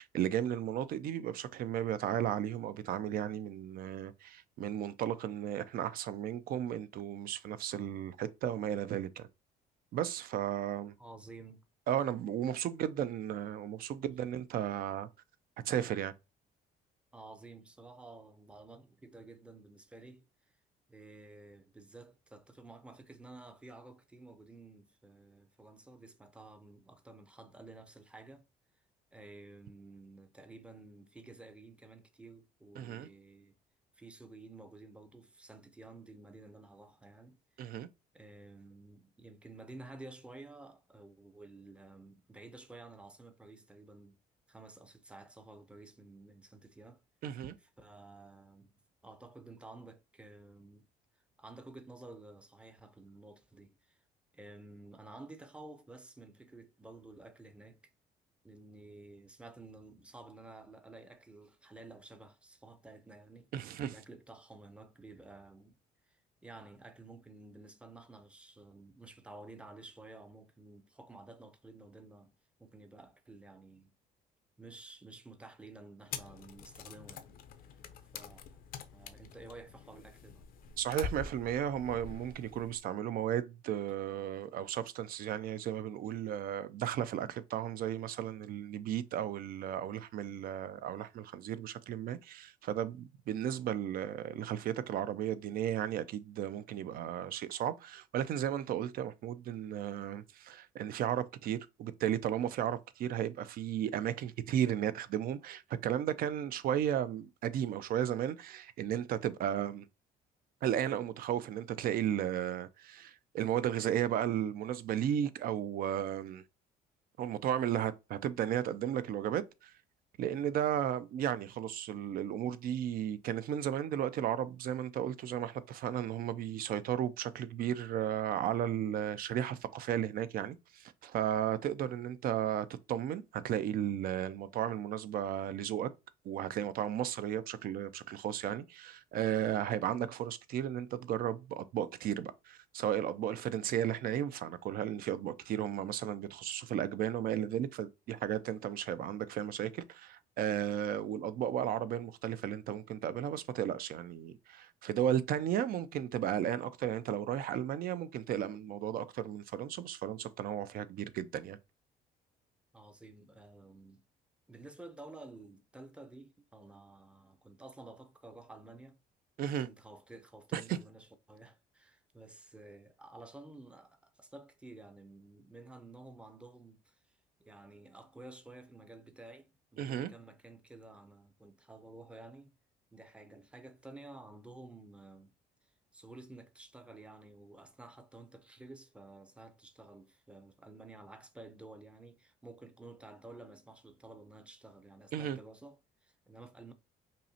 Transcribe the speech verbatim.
اللي جاي من المناطق دي بيبقى بشكل ما بيتعالى عليهم او بيتعامل يعني من من منطلق ان احنا احسن منكم، انتوا مش في نفس الحتة وما الى ذلك يعني. بس ف عظيم. اه انا ومبسوط جدا، ومبسوط جدا ان انت هتسافر يعني. عظيم بصراحة، معلومات مفيدة جدا بالنسبة لي. إيه، بالذات أتفق معاك مع فكرة إن أنا في عرب كتير موجودين في فرنسا، دي سمعتها من أكتر من حد قال لي نفس الحاجة. إيه، تقريبا في جزائريين كمان كتير، مهم. وفي سوريين موجودين برضو في سانت تيان، دي المدينة اللي أنا هروحها يعني. مهم. أم، يمكن مدينة هادية شوية، وبعيدة شوية عن العاصمة باريس، تقريبا خمس أو ست ساعات سفر باريس من من سانت تيان. مهم. فأعتقد أنت عندك أم، عندك وجهة نظر صحيحة في النقطة دي. أم، أنا عندي تخوف بس من فكرة برضو الأكل هناك، لأني سمعت إن صعب إن أنا ألا- ألاقي أكل حلال أو شبه الثقافة بتاعتنا يعني. الأكل بتاعهم هناك بيبقى يعني أكل ممكن بالنسبة لنا إحنا مش مش متعودين عليه شوية، أو ممكن بحكم عاداتنا وتقاليدنا وديننا ممكن يبقى أكل يعني مش مش متاح لينا إن إحنا نستخدمه يعني. ف آه، أنت إيه رأيك في حوار الأكل ده؟ صحيح مية في المية. هم ممكن يكونوا بيستعملوا مواد آه، او سبستانسز يعني زي ما بنقول آه، داخله في الاكل بتاعهم، زي مثلا النبيت او ال- او لحم ال- او لحم الخنزير بشكل ما. فده بالنسبه ل- لخلفيتك العربيه الدينيه يعني اكيد ممكن يبقى شيء صعب. ولكن زي ما انت قلت يا محمود ان آه، ان في عرب كتير، وبالتالي طالما في عرب كتير هيبقى في اماكن كتير ان هي تخدمهم. فالكلام ده كان شويه قديم او شويه زمان، ان انت تبقى قلقان او متخوف ان انت تلاقي ال- المواد الغذائيه بقى المناسبه ليك، او او المطاعم اللي هت- هتبدا ان هي تقدم لك الوجبات. لان ده يعني خلاص ال- الامور دي كانت من زمان. دلوقتي العرب زي ما انت قلت وزي ما احنا اتفقنا ان هم بيسيطروا بشكل كبير آه، على الشريحه الثقافيه اللي هناك يعني. فتقدر ان انت تطمن هتلاقي ال- المطاعم المناسبه لذوقك، وهتلاقي مطاعم مصريه بشكل بشكل خاص يعني. آه، هيبقى عندك فرص كتير ان انت تجرب اطباق كتير بقى، سواء الاطباق الفرنسيه اللي احنا ينفع ناكلها، لان في اطباق كتير هم مثلا بيتخصصوا في الاجبان وما الى ذلك، فدي حاجات انت مش هيبقى عندك فيها مشاكل. آه والاطباق بقى العربيه المختلفه اللي انت ممكن تقابلها. بس ما تقلقش يعني، في دول تانية ممكن تبقى قلقان اكتر يعني. انت لو رايح المانيا ممكن تقلق من الموضوع ده اكتر من فرنسا، بس فرنسا التنوع فيها كبير جدا يعني. عظيم. أم، بالنسبة للدولة التالتة دي، أنا كنت أصلا بفكر أروح ألمانيا، بس مهم. أنت خوفت خوفتني من ألمانيا شوية. بس آه، علشان أسباب كتير يعني، منها إنهم عندهم يعني أقوياء شوية في المجال بتاعي، ليهم مهم. كام مكان كده أنا كنت حابب أروحه يعني. دي حاجة. الحاجة التانية عندهم آه، سهولة إنك تشتغل يعني، وأثناء حتى وأنت بتدرس فسهل تشتغل في, في ألمانيا، على عكس باقي الدول يعني. ممكن القانون بتاع الدولة ما يسمحش للطلبة إنها تشتغل يعني أثناء مهم. الدراسة، إنما في ألمانيا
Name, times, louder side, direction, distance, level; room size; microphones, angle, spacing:
voice 1, 0.0-9.3 9.9-10.9 11.9-15.1 15.7-16.1 32.8-33.1 37.6-37.9 47.2-47.5 63.5-64.0 80.8-109.9 110.6-116.4 117.2-119.7 120.2-135.9 136.2-161.6 169.4-169.7 170.5-170.8 179.8-180.1 195.1-195.4, right 10 dB, 60° right, 0.4 m, -34 dB
voice 2, 11.0-11.6 12.5-12.6 13.9-14.1 17.1-20.3 20.9-28.4 29.1-33.6 33.9-37.8 38.1-44.2 44.5-47.0 47.6-48.7 49.0-50.9 51.4-54.0 54.3-57.8 58.4-63.5 63.9-65.7 66.1-72.3 72.6-73.9 74.6-77.4 78.1-78.6 78.9-80.4 162.7-164.0 164.5-169.0 169.5-177.0 177.4-182.5 182.9-185.3 185.9-196.7, right 2 dB, 5° right, 0.5 m, -52 dB
sound 1, 76.1-82.8, left 6 dB, 60° left, 0.5 m, -46 dB
5.3 x 2.1 x 2.7 m
cardioid pair, 110°, 17 cm